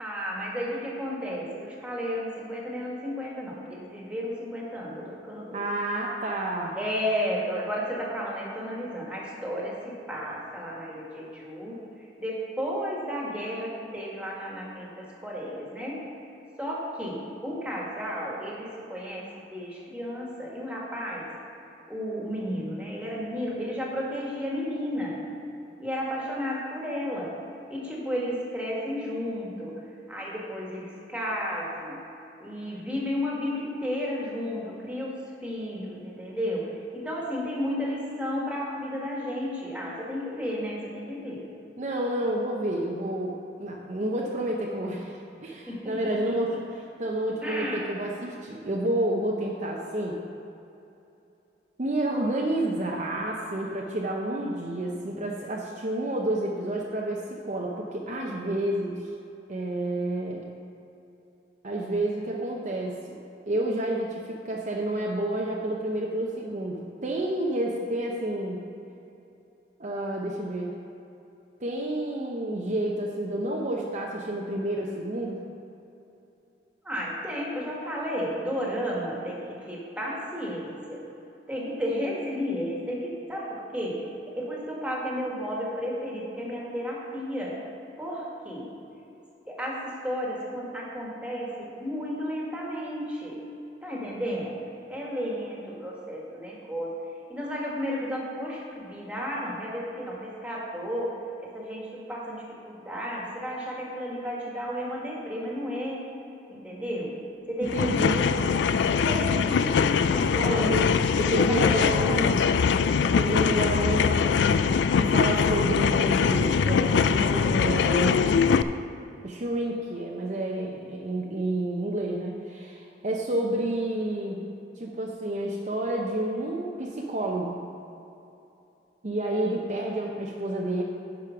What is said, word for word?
Ah, mas aí o que que acontece? Eu te falei anos cinquenta, não é anos cinquenta não, porque eles viveram cinquenta anos, eu tô ficando doida. Ah, tá. É, agora que você tá falando aí, eu tô analisando. A história se passa lá na Ilha Jeju, depois da guerra que teve lá na, na- entre as Coreias, né? Só que o casal, ele se conhece desde criança, e o rapaz, o, o menino, né? Ele era menino, ele já protegia a menina e era apaixonado por ela. E, tipo, eles crescem junto, aí depois eles casam e vivem uma vida inteira junto, criam os filhos, entendeu? Então, assim, tem muita lição para a vida da gente. Ah, você tem que ver, né? Você tem que ver. Não, não, eu vou ver, eu vou. na- Não vou te prometer que eu vou. Na verdade, eu não vou, não, não vou te prometer que eu vou assistir. Eu vou, vou tentar, assim, me organizar, assim, para tirar um dia, assim, para assistir um ou dois episódios para ver se cola. Porque às vezes, é, às vezes o que acontece? Eu já identifico que a série não é boa já pelo primeiro e pelo segundo. Tem, esse- tem assim, ah, deixa eu ver. Tem jeito, assim, de eu não gostar assistindo o primeiro ou o segundo? Ai, tem, eu já falei, dorama tem que ter paciência, tem que ter resiliência, tem que, sabe por quê? É por isso que eu falo que é meu hobby preferido, porque é minha terapia. Por quê? As histórias con- acontecem muito lentamente. Tá entendendo? É lento o processo do negócio. Então, você vai ver o primeiro episódio, poxa vida, ah, não, quero ver porque não, pescador, essa gente tudo passando dificuldade. Você vai achar que aquilo ali vai te dar o é uma deprê, mas não é, entendeu? Você tem que ver. Olha, eu queria até, eu queria até falar sobre é, Shrink, mas é em, em inglês, né? É sobre, tipo assim, a história de um psicólogo. E aí ele perde a a esposa dele.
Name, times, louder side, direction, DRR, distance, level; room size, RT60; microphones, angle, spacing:
voice 1, 0.0-5.6 6.7-11.8 12.2-16.0 16.6-21.3 21.9-25.2 25.8-27.3 27.7-29.8 30.1-32.0 32.4-41.5 45.7-46.4 47.4-47.9 76.8-81.0 81.5-84.0 84.3-87.6 88.0-88.7 89.5-93.4 93.8-94.6 94.9-96.9 97.3-101.1 101.4-101.8 102.1-106.0 106.5-107.1 107.5-108.5 108.9-110.7 111.2-112.4 113.3-113.8, equal, 5° right, -4 dB, 1.7 m, -33 dB
voice 2, 5.5-6.8 41.8-46.6 47.0-50.2 51.8-59.1 59.5-60.4 61.6-63.0 63.5-68.6 69.8-70.7 71.6-75.4 107.7-108.2 110.4-112.5 113.0-118.4 119.2-124.4 124.8-127.6 129.0-130.8, right 1 dB, 40° right, -2 dB, 0.7 m, -30 dB
sound 1, 107.6-118.6, left 6 dB, 70° left, 0.3 m, -22 dB
10.0 x 5.1 x 5.8 m, 2.9 s
head